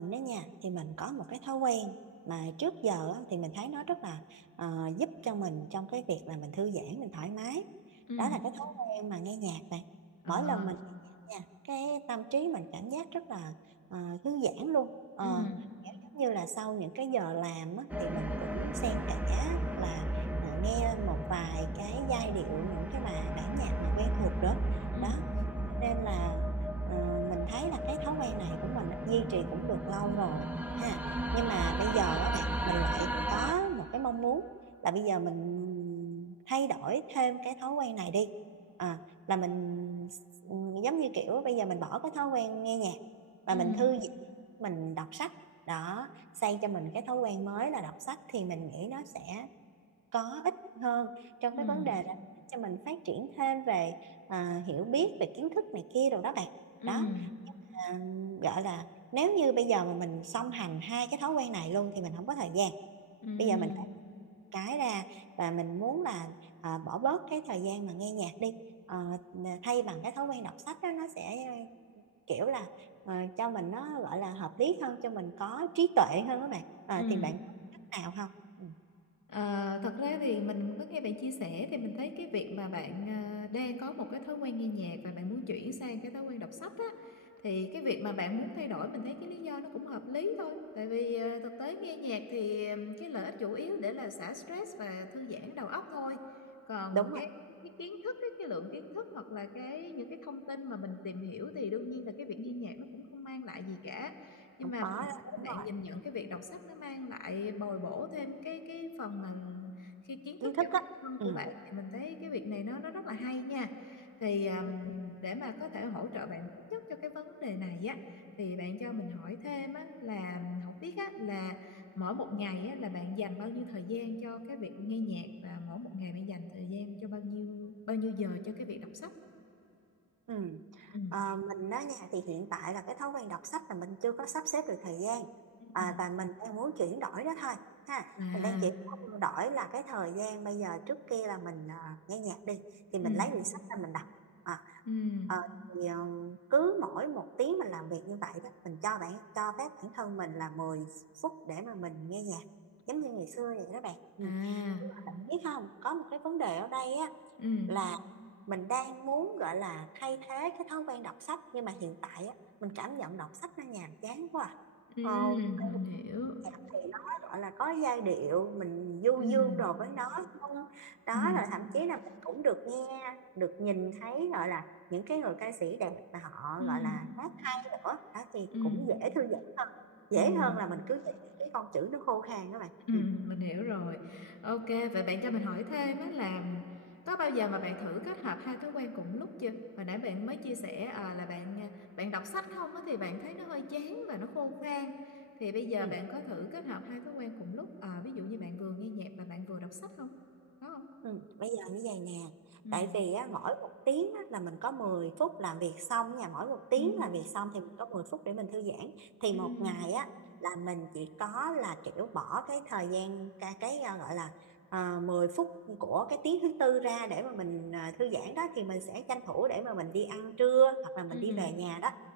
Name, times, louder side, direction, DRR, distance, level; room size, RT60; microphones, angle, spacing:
voice 1, 0.0-2.0 2.3-7.7 8.2-9.8 10.3-10.8 11.3-13.6 13.9-15.5 16.1-25.2 25.7-26.5 26.8-30.5 30.8-34.5 34.8-38.3 38.8-39.0 39.3-40.2 40.4-43.0 43.5-44.1 44.6-45.3 45.7-46.1 46.4-49.5 50.1-52.2 52.5-56.5 56.9-57.1 57.7-58.9 59.1-62.7 63.4-63.9 64.5-66.3 66.6-68.6 68.9-71.7 71.9-72.7 73.1-77.4 77.9-78.7 96.9-97.2 104.6-105.7 110.4-110.8 111.2-111.5 130.3-135.3 135.7-142.7 142.9-144.1 144.5-144.8 145.3-150.9 151.2-152.4 152.9-157.1 157.7-158.0 158.5-162.4 162.6-164.5 165.0-165.8 166.7-172.0 172.2-179.7 180.1-181.1 181.4-183.0 195.8-195.9 201.0-202.3 202.7-210.1 210.4-214.3 214.7-222.0, right 8 dB, 65° right, 13 dB, 0.7 m, -34 dB
voice 2, 8.1-8.4 10.2-10.8 15.2-15.6 24.9-25.2 43.5-43.9 51.5-52.0 56.8-57.3 63.2-63.9 76.9-77.4 79.3-96.2 96.7-97.3 97.6-110.7 111.0-129.1 130.9-131.1 135.6-136.0 138.2-138.7 143.0-143.3 144.8-145.3 154.2-154.9 157.4-157.7 164.9-166.4 169.2-169.6 171.1-171.4 176.6-177.0 178.5-178.9 180.1-180.6 182.9-186.7 187.1-191.7 192.0-194.9 195.4-200.1 200.6-200.8 202.6-203.0 206.8-207.1 209.3-209.8 221.1-221.5, left 4 dB, 65° left, 6 dB, 1.6 m, -37 dB
sound 1, 17.9-33.5, right 1 dB, 5° right, 1.1 m, -34 dB
28.5 x 14.5 x 9.9 m, 2.9 s
wide cardioid pair, 80°, 34 cm